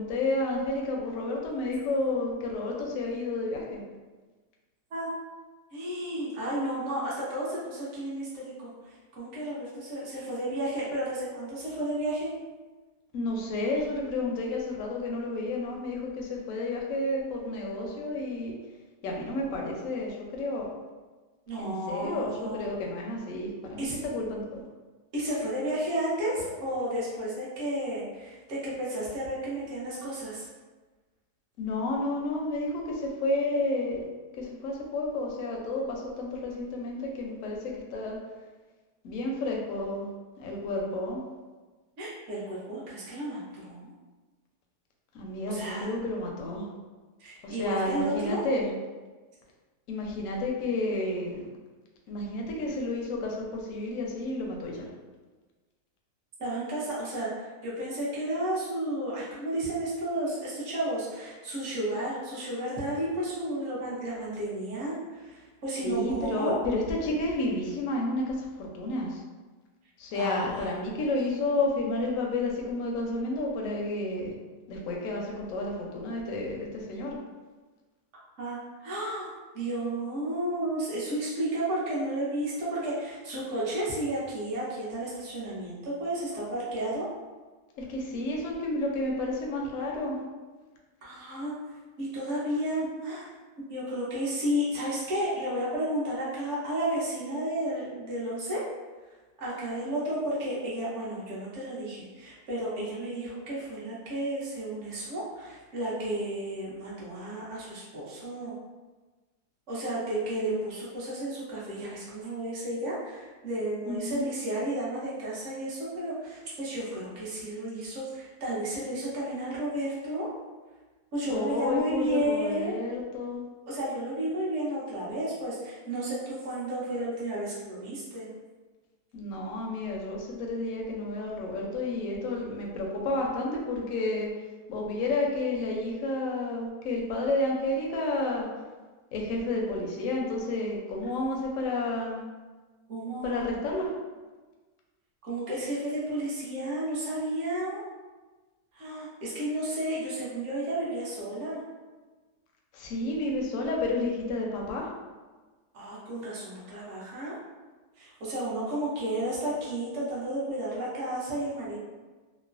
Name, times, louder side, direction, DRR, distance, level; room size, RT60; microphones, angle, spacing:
voice 1, 0.0-3.8 13.1-18.5 19.0-20.6 21.6-24.6 31.6-34.1 34.4-38.2 39.0-40.1 40.4-41.2 45.1-46.7 47.4-48.7 49.9-51.4 52.1-54.9 65.8-69.2 70.0-74.3 74.7-77.2 87.7-90.2 113.9-114.2 121.3-123.4 129.1-134.3 134.7-138.5 139.1-142.2 143.2-143.9 152.7-154.9, left 2 dB, 70° left, -1 dB, 0.8 m, -31 dB
voice 2, 5.7-12.3 21.5-22.6 23.8-24.0 25.1-30.5 42.0-43.9 45.5-45.9 47.2-48.4 56.4-66.6 70.1-70.5 78.4-79.3 79.5-87.1 91.0-93.3 93.6-98.7 99.4-108.5 109.7-120.3 121.1-122.8 123.7-128.3 142.9-143.5 145.2-147.8 148.7-151.6 155.7-157.4 158.0-161.8, right 1 dB, 55° right, -7 dB, 1.0 m, -32 dB
3.1 x 2.1 x 2.4 m, 1.3 s
omnidirectional pair, 1.7 m